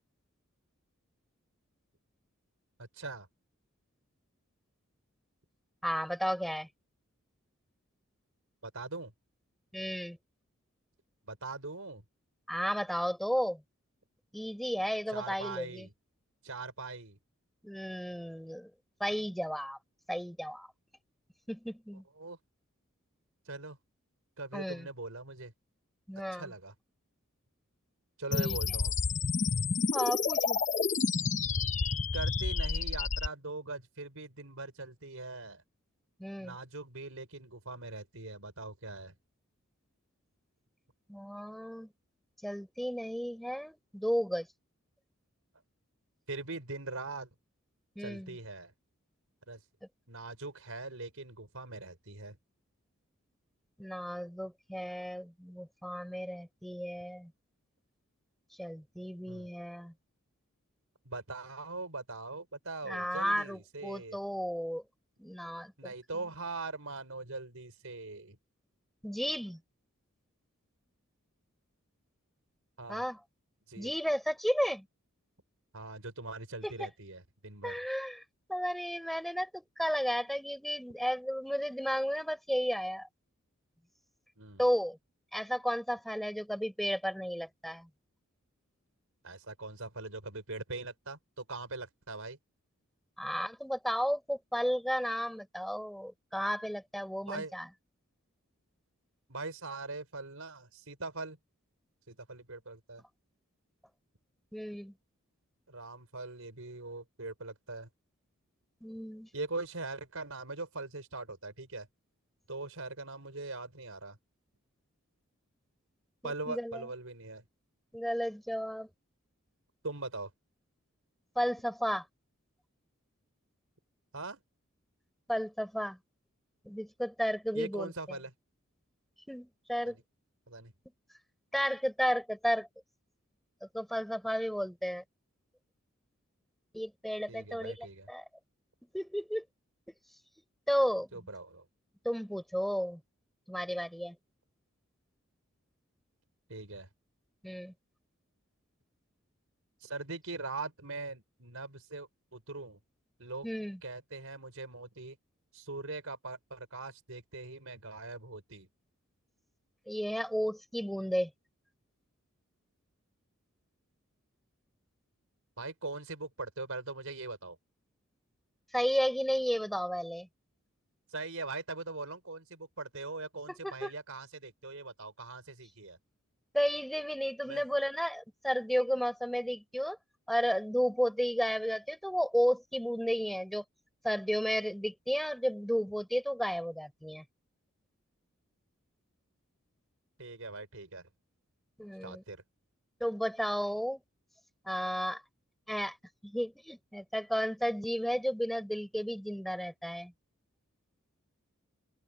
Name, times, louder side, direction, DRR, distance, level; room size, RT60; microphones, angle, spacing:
voice 1, 2.8-3.3 8.6-9.1 11.2-12.0 15.1-15.9 16.4-17.2 22.2-22.4 23.5-23.8 24.4-25.5 26.3-26.7 28.2-29.0 32.1-35.6 36.4-39.1 46.3-47.3 48.0-48.7 49.5-49.6 50.1-52.4 59.3-59.5 61.1-64.2 65.8-68.4 72.8-73.0 73.7-73.9 75.7-77.8 84.4-84.6 89.2-92.4 97.3-97.5 99.3-101.4 102.1-103.0 105.7-107.9 109.3-111.9 112.5-114.2 116.2-117.4 119.8-120.3 124.1-124.4 127.5-128.3 129.9-130.0 130.5-130.7 137.3-138.1 141.1-141.7 146.5-146.9 149.8-152.8 153.2-153.5 153.8-155.2 155.5-158.7 165.6-167.6 171.1-176.0 177.5-177.7 190.2-191.1 192.0-192.4, right 3 dB, 80° right, 5.0 m, -41 dB
voice 2, 5.8-6.7 9.7-10.2 12.5-13.6 14.3-15.9 17.6-18.7 19.0-19.8 20.1-20.7 21.5-22.0 24.5-24.9 26.1-26.5 28.3-28.6 29.9-30.6 36.2-36.6 41.1-41.9 42.4-44.5 48.0-48.4 53.8-57.3 58.6-59.9 62.9-64.8 65.2-65.9 69.0-69.6 72.9-73.2 73.8-74.9 76.6-76.9 77.6-78.2 78.5-83.1 84.6-85.0 85.3-87.9 93.2-97.7 104.5-104.9 108.8-109.3 116.2-116.9 117.9-118.9 121.4-122.1 125.3-126.0 126.6-128.2 129.3-130.0 131.5-132.7 133.7-135.0 136.7-138.3 138.9-139.4 140.7-141.1 142.0-143.0 143.5-144.2 147.4-147.7 153.4-153.8 159.9-161.3 168.7-170.3 173.5-173.9 176.5-180.0 180.3-183.6 184.0-187.2 191.8-192.2 193.0-194.0 194.7-195.2 195.7-196.0 196.2-200.1, equal, ahead, 5.2 m, -33 dB
sound 1, 28.3-33.3, left 4 dB, 35° left, 0.7 m, -30 dB
open air
head